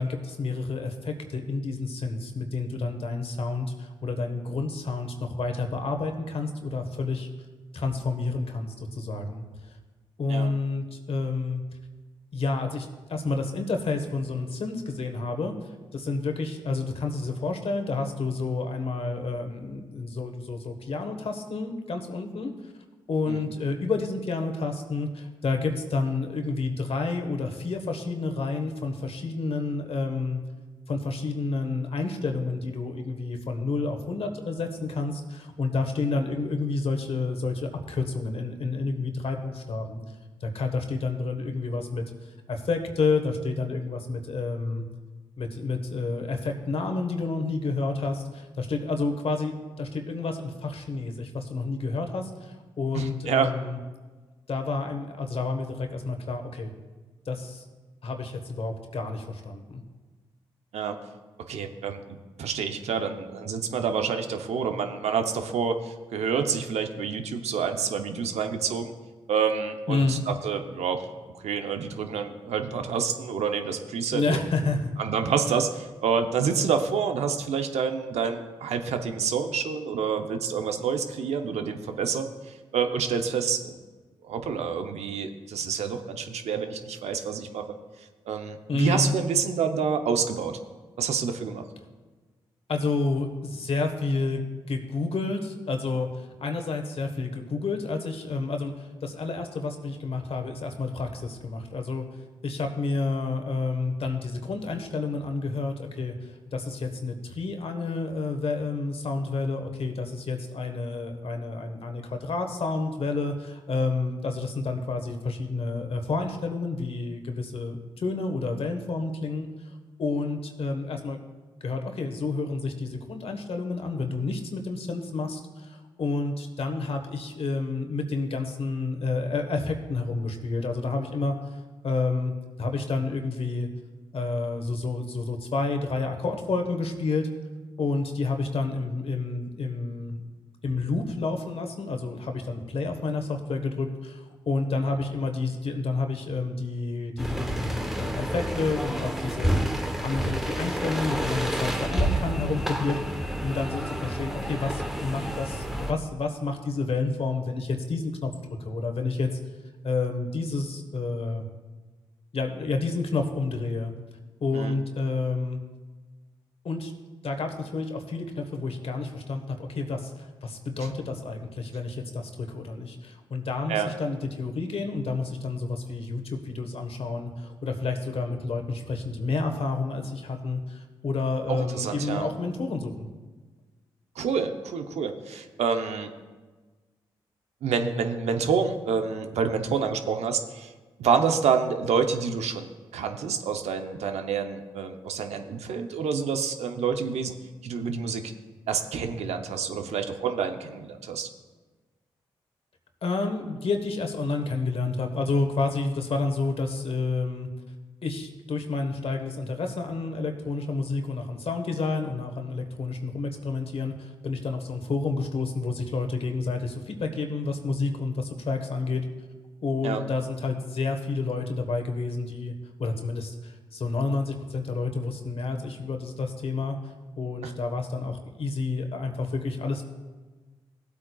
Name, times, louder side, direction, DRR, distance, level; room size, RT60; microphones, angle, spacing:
voice 1, 0.0-7.3 7.7-9.4 10.2-11.6 12.3-22.7 23.1-30.4 30.9-40.0 40.4-44.8 45.4-53.8 54.5-56.7 57.2-57.6 58.0-59.8 69.9-70.2 74.1-74.9 88.7-89.2 92.7-94.4 94.7-102.1 102.4-121.2 121.6-132.3 132.6-133.7 134.1-137.3 137.8-140.2 140.6-149.6 150.0-158.3 158.6-159.4 159.8-161.5 162.3-163.9 164.4-165.6 166.6-166.9 167.2-183.1 203.0-207.5 208.0-219.1 219.6-222.5 222.8-229.8, left 3 dB, 60° left, 5 dB, 1.3 m, -30 dB
voice 2, 52.9-53.5 60.7-61.0 61.5-68.9 69.3-71.1 71.3-74.4 75.0-83.8 84.2-87.6 88.0-90.6 91.0-91.6 164.5-164.7 173.7-173.9 181.5-182.3 184.2-186.1 187.6-190.7 191.0-197.4 197.6-198.3 198.7-201.3 219.8-220.0 227.4-227.5, right 6 dB, 80° right, 7 dB, 0.7 m, -28 dB
sound 1, 147.2-155.9, right 1 dB, 5° right, 1.0 m, -29 dB
15.5 x 8.3 x 2.4 m, 1.3 s
supercardioid pair, 40°, 11 cm